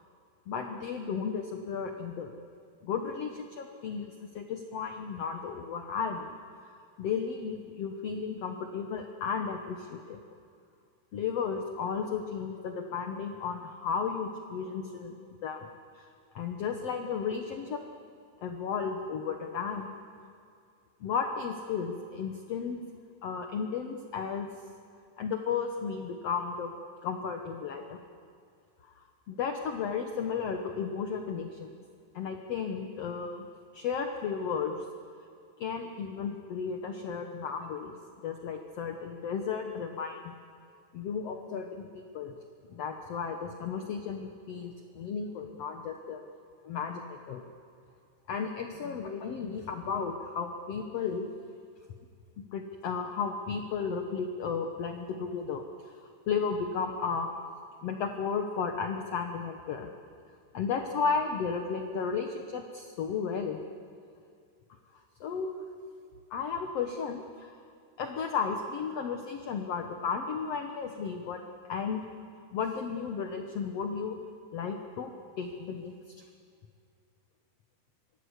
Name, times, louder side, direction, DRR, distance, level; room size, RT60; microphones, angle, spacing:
voice 1, 0.5-2.3 2.8-6.3 7.0-10.2 11.1-15.1 15.4-15.7 15.9-16.0 16.3-17.8 18.4-19.9 21.0-22.8 23.2-24.5 25.2-26.7 27.0-28.0 29.3-31.7 32.1-33.4 33.7-34.8 35.6-38.0 38.2-40.3 40.9-42.4 42.7-46.2 46.6-47.4 48.3-51.3 52.5-56.0 56.3-57.3 57.8-59.9 60.5-63.6 65.2-65.5 66.3-67.6 68.0-71.4 71.7-72.0 72.5-74.2 74.5-75.1 75.4-75.9, left 6 dB, 65° left, 5 dB, 1.6 m, -34 dB
25.5 x 20.0 x 8.2 m, 2.4 s
omnidirectional pair, 4.5 m